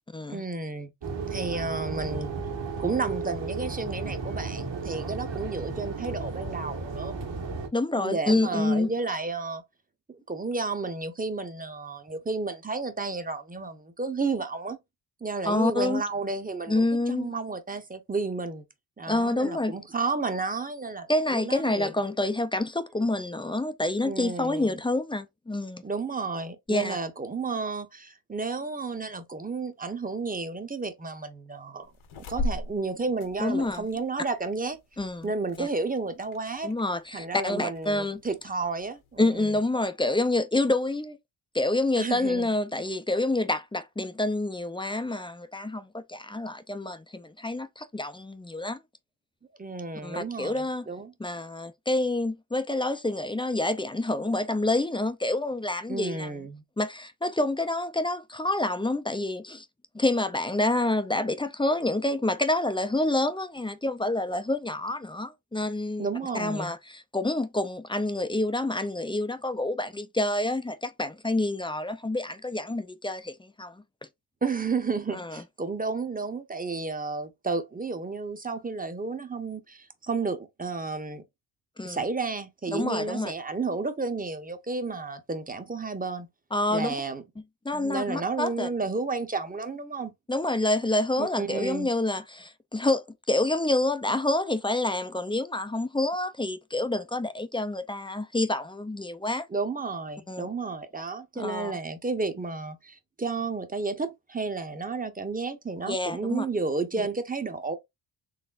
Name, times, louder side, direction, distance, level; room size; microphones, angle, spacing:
voice 1, 0.3-0.9 1.3-2.3 2.8-7.2 8.0-9.6 10.1-14.8 15.2-18.6 19.0-21.1 21.3-21.9 24.0-24.8 25.8-31.9 32.3-34.8 35.2-36.7 37.1-39.5 42.0-42.5 49.6-51.1 55.9-56.6 66.0-66.7 74.4-81.2 81.8-86.3 86.7-87.2 87.7-90.1 91.2-91.9 99.5-107.8, right 4 dB, 15° right, 0.9 m, -32 dB
sound 1, 1.0-7.7, right 4 dB, 60° right, 1.7 m, -34 dB
voice 2, 7.7-8.9 15.5-16.0 16.7-17.3 19.1-19.7 21.1-25.8 26.7-27.0 33.4-33.9 35.0-35.3 35.6-35.7 36.6-38.2 39.2-41.2 41.5-48.8 50.0-50.8 51.2-56.3 56.8-59.7 59.9-66.1 66.3-73.8 75.1-75.4 81.8-82.0 82.7-83.3 86.5-86.9 87.6-88.7 90.3-99.5 100.3-100.5 101.4-101.7 105.9-106.5, left 2 dB, 10° left, 0.4 m, -28 dB
sound 2, 31.8-39.7, left 1 dB, 70° left, 1.2 m, -40 dB
4.2 x 3.3 x 2.4 m
cardioid pair, 105°, 50 cm